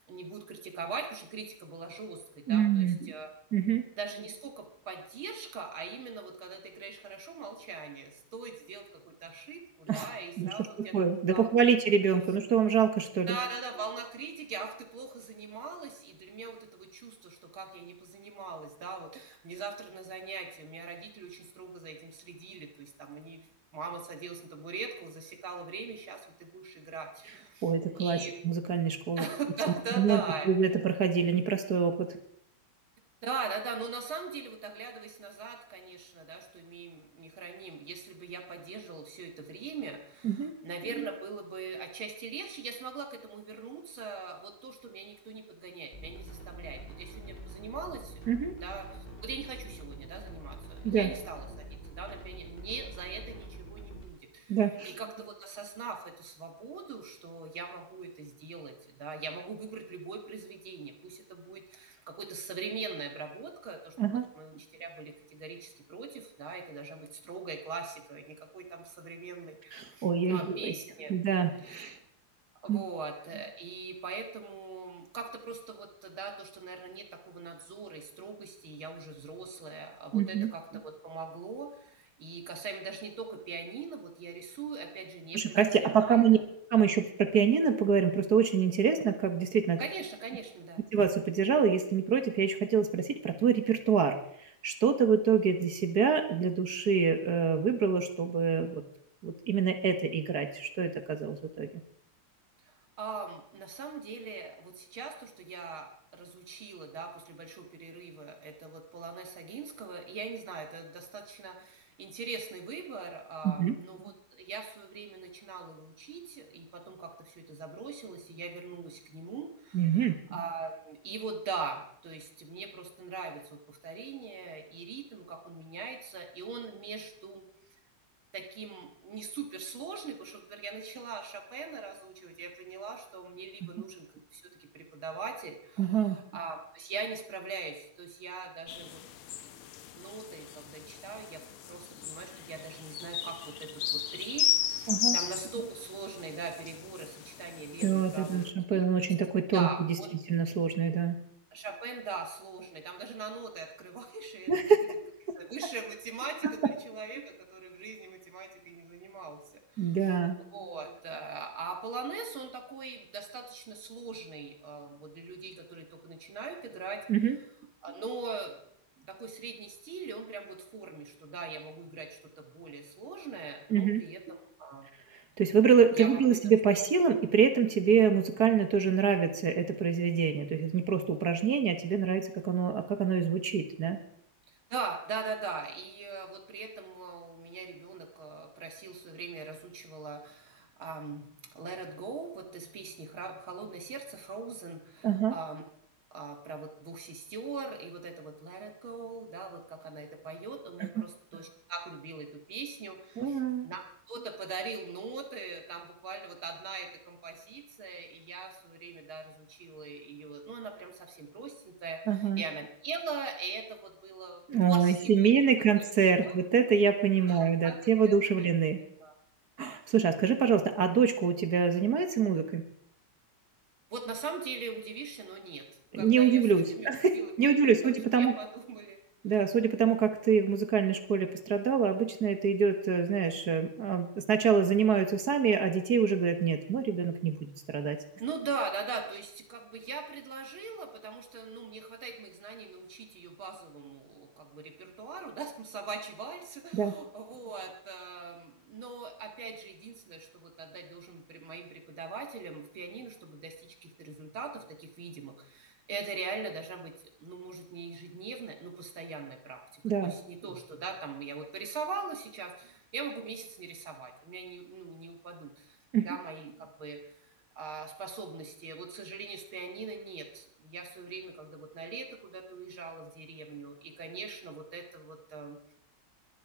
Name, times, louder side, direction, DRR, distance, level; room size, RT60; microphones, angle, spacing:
voice 1, 0.1-3.3 4.0-11.0 11.3-11.8 13.3-23.5 23.7-27.7 28.0-28.4 29.2-30.7 33.2-48.3 48.6-54.6 54.9-71.2 72.6-86.4 89.8-90.8 102.6-127.4 128.3-139.0 139.9-149.1 149.5-150.2 151.5-154.8 155.4-160.1 160.5-167.0 167.8-168.6 169.1-174.9 175.9-176.4 184.5-195.7 196.1-203.8 204.1-214.4 214.7-215.8 216.2-216.4 217.2-218.5 219.0-219.1 219.9-220.0 223.9-225.7 226.0-229.0 238.2-256.9 257.2-275.7, right 5 dB, 70° right, 5 dB, 2.7 m, -41 dB
voice 2, 2.5-3.0 3.5-3.9 9.9-10.1 10.4-10.5 10.8-13.4 27.6-29.2 30.0-30.2 30.5-32.1 40.2-40.5 48.3-48.5 50.8-51.1 54.5-54.9 64.0-64.3 69.7-70.7 71.1-72.0 72.7-72.8 80.1-80.5 85.3-86.4 86.7-89.8 90.9-94.2 94.6-98.8 99.2-101.7 113.4-113.7 119.7-120.2 133.6-133.7 135.8-136.2 144.9-145.2 147.8-150.0 150.3-151.2 154.5-154.8 156.4-156.5 159.8-160.4 167.1-167.4 173.7-174.0 175.4-184.0 195.0-195.4 200.8-201.0 203.2-203.7 212.1-212.4 214.5-218.8 219.6-222.6 225.9-227.1 227.4-228.3 229.2-238.0 246.7-246.9 259.8-260.1 265.9-266.1, right 7 dB, 50° right, 9 dB, 1.6 m, -26 dB
sound 1, 45.9-54.0, right 2 dB, 25° left, 4.3 m, -45 dB
sound 2, 138.7-148.5, left 11 dB, 85° left, 1.8 m, -35 dB
21.5 x 10.5 x 4.8 m, 0.69 s
omnidirectional pair, 2.3 m